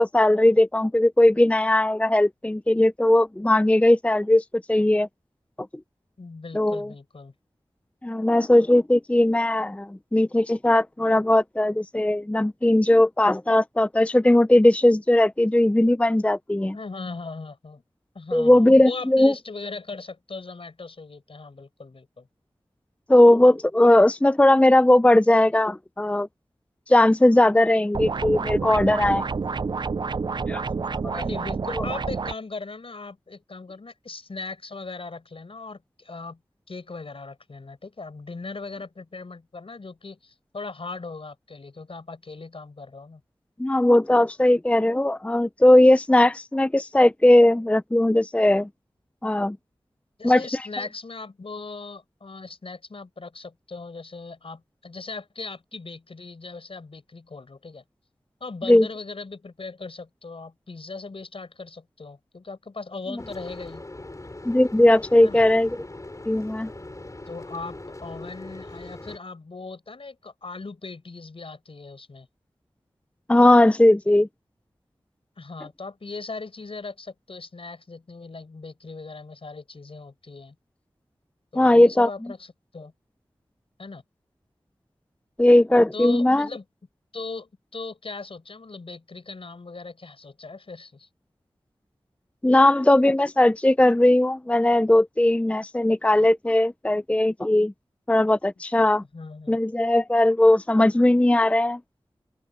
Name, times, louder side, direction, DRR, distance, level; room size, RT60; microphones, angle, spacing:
voice 1, 0.0-5.1 6.5-6.9 8.0-16.8 18.3-19.3 23.1-26.3 26.9-29.2 30.5-30.6 31.0-31.2 43.6-48.7 49.2-49.6 50.2-50.4 58.7-58.9 63.1-63.2 64.5-65.8 66.3-66.7 73.3-74.3 81.6-82.1 85.4-86.5 92.4-97.7 98.1-99.0 99.5-101.8, left 1 dB, 15° left, 0.5 m, -18 dB
voice 2, 6.2-7.3 16.7-17.8 18.1-22.3 31.1-36.4 36.7-43.2 50.2-57.8 58.4-63.9 65.2-65.4 67.3-72.3 75.4-80.6 81.5-82.9 83.8-84.0 85.9-86.6 87.1-91.1 99.1-99.6, left 3 dB, 70° left, 5.7 m, -38 dB
sound 1, 27.9-32.3, right 4 dB, 50° right, 0.4 m, -28 dB
sound 2, 63.2-69.2, left 2 dB, 35° left, 5.5 m, -40 dB
open air
wide cardioid pair, 65°, 10 cm